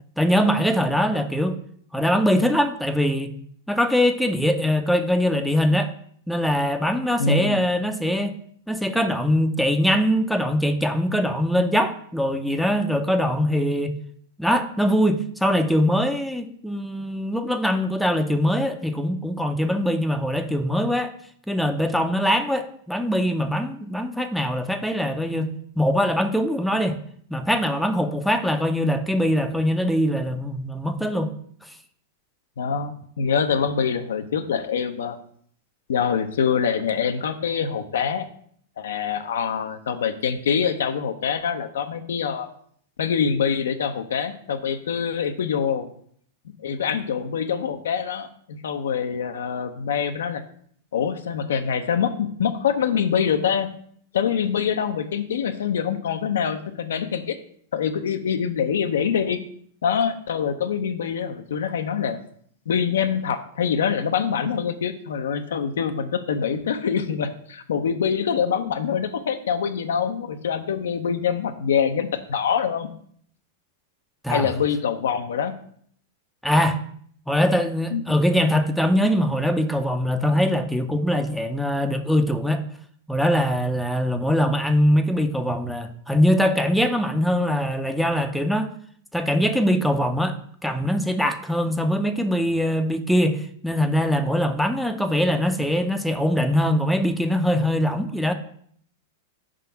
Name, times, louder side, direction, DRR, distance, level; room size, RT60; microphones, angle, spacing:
voice 1, 0.2-1.6 1.9-3.3 3.7-5.9 6.3-8.4 8.7-13.9 14.4-21.1 21.5-27.0 27.3-31.3 74.2-74.5 76.4-76.8 77.3-82.6 83.1-88.7 89.1-98.3, equal, ahead, 6 dB, 0.5 m, -22 dB
voice 2, 7.2-7.6 32.6-35.2 35.9-38.2 38.8-42.5 43.0-45.9 46.6-50.4 50.9-53.7 54.1-57.4 57.7-59.4 59.8-62.2 62.7-72.9 74.3-75.5 77.9-78.0, left 7 dB, 85° left, 8 dB, 0.6 m, -25 dB
5.1 x 3.8 x 5.6 m, 0.62 s
hypercardioid pair, 135°, 0 cm